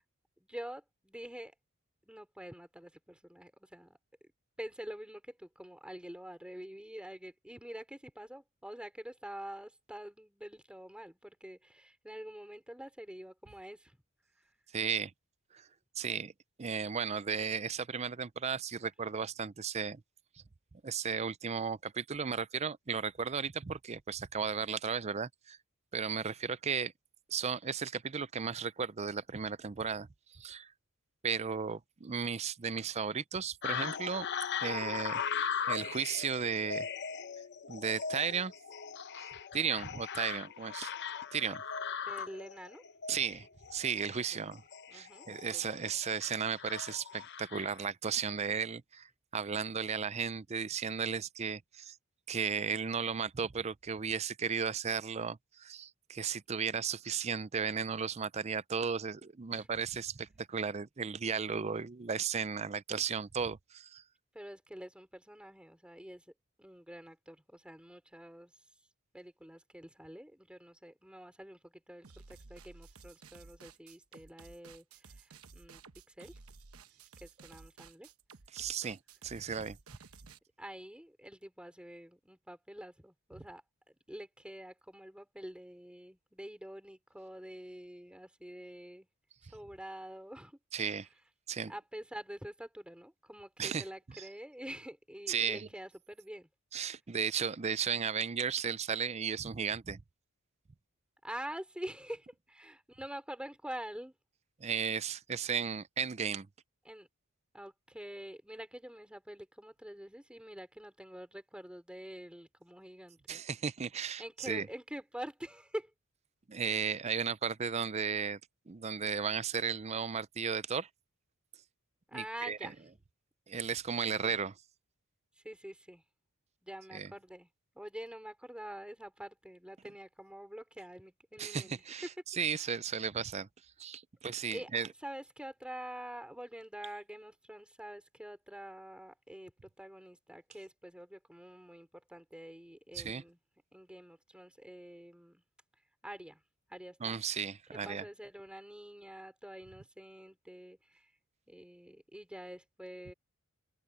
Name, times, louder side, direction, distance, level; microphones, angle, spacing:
voice 1, 0.4-1.5 2.0-4.0 4.6-14.0 14.4-14.5 42.0-42.8 44.3-44.4 44.9-45.3 45.5-45.6 59.5-59.7 64.3-66.2 66.6-68.5 69.1-75.8 76.1-76.3 77.2-78.1 80.6-83.6 83.9-89.1 89.4-90.6 91.7-96.5 101.2-104.1 106.8-107.1 107.5-113.4 114.2-115.9 116.5-116.6 122.1-122.9 125.4-126.0 126.6-127.5 127.7-131.7 132.5-132.7 134.5-143.4 143.7-145.4 146.0-146.4 146.7-147.1 147.8-151.1 151.5-153.1, equal, 5° right, 4.5 m, -47 dB
voice 2, 14.7-15.1 15.5-15.7 16.0-16.3 16.6-20.0 20.8-25.6 25.9-26.9 27.3-30.7 31.2-34.3 34.6-36.9 37.7-38.5 39.2-40.9 41.3-41.6 43.1-44.6 44.9-51.9 52.3-64.0 78.5-79.8 90.7-91.1 91.5-91.7 93.6-93.8 94.1-94.3 95.3-95.7 96.7-100.0 104.6-106.5 113.3-114.7 116.5-118.4 118.7-120.9 122.1-122.7 123.5-124.5 126.9-127.1 131.4-132.1 132.4-133.5 133.8-134.9 142.9-143.2 147.0-148.0, right 6 dB, 30° right, 0.5 m, -35 dB
sound 1, 33.6-47.9, left 7 dB, 50° left, 0.8 m, -39 dB
sound 2, 72.0-80.4, right 4 dB, 75° right, 1.1 m, -55 dB
head